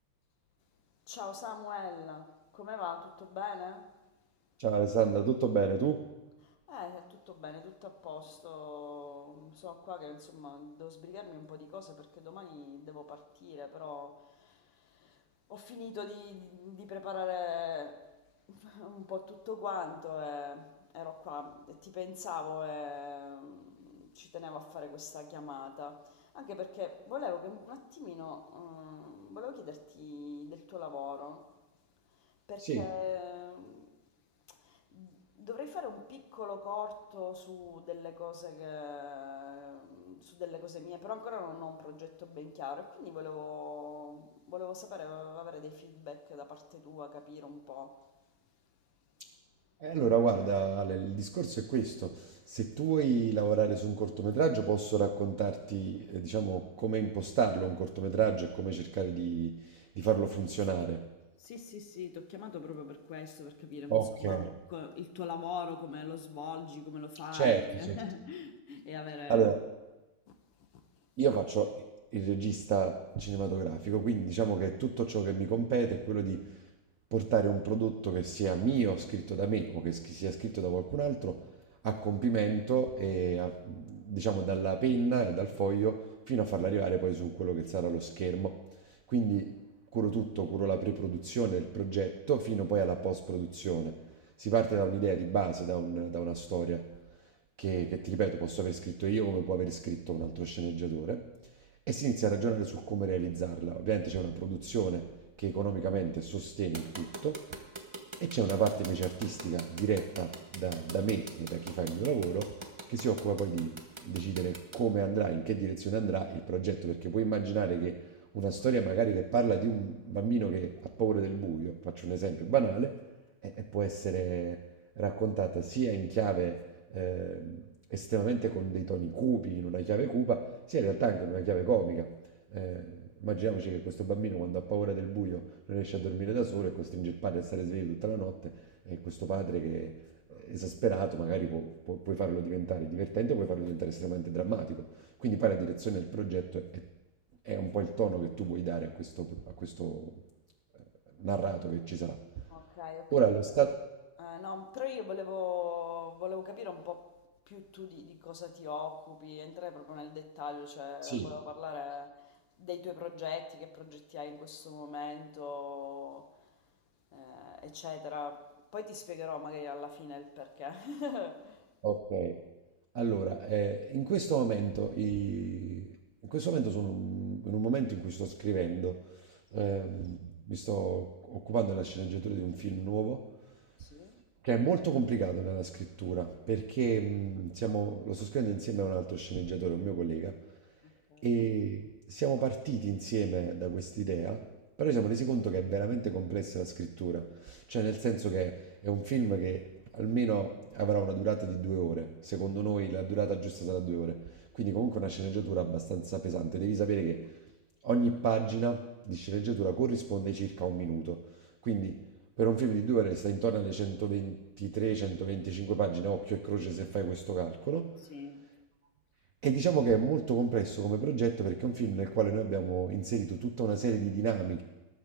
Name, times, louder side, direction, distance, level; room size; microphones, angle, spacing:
voice 1, 1.1-3.9 6.4-15.2 15.5-18.0 18.5-31.5 32.5-34.0 34.5-48.0 61.4-69.5 70.3-70.4 152.5-153.1 154.2-157.1 157.5-166.3 167.1-171.6 179.6-179.7 183.8-184.2 190.8-191.3 218.0-218.5, left 7 dB, 90° left, 2.1 m, -42 dB
voice 2, 4.6-6.0 32.6-32.9 49.8-61.0 63.9-64.5 67.3-68.0 69.3-69.6 71.2-71.7 72.1-76.6 77.1-81.4 81.8-86.0 86.3-88.6 88.8-89.5 89.9-94.0 94.4-96.8 97.6-101.2 101.9-105.1 105.4-107.4 108.2-112.5 112.9-118.0 118.3-123.0 123.4-124.6 125.0-126.6 126.9-132.1 132.5-138.6 138.9-139.9 140.3-146.8 147.4-150.2 151.2-152.2 153.1-153.8 161.0-161.3 171.8-172.4 172.9-176.0 176.2-183.2 184.4-190.4 191.2-194.4 194.8-199.7 199.9-207.2 207.8-212.0 212.4-217.9 219.4-224.6, right 7 dB, 80° right, 0.7 m, -31 dB
sound 1, 106.7-114.8, right 2 dB, 20° right, 0.7 m, -42 dB
18.5 x 13.5 x 3.6 m
omnidirectional pair, 2.4 m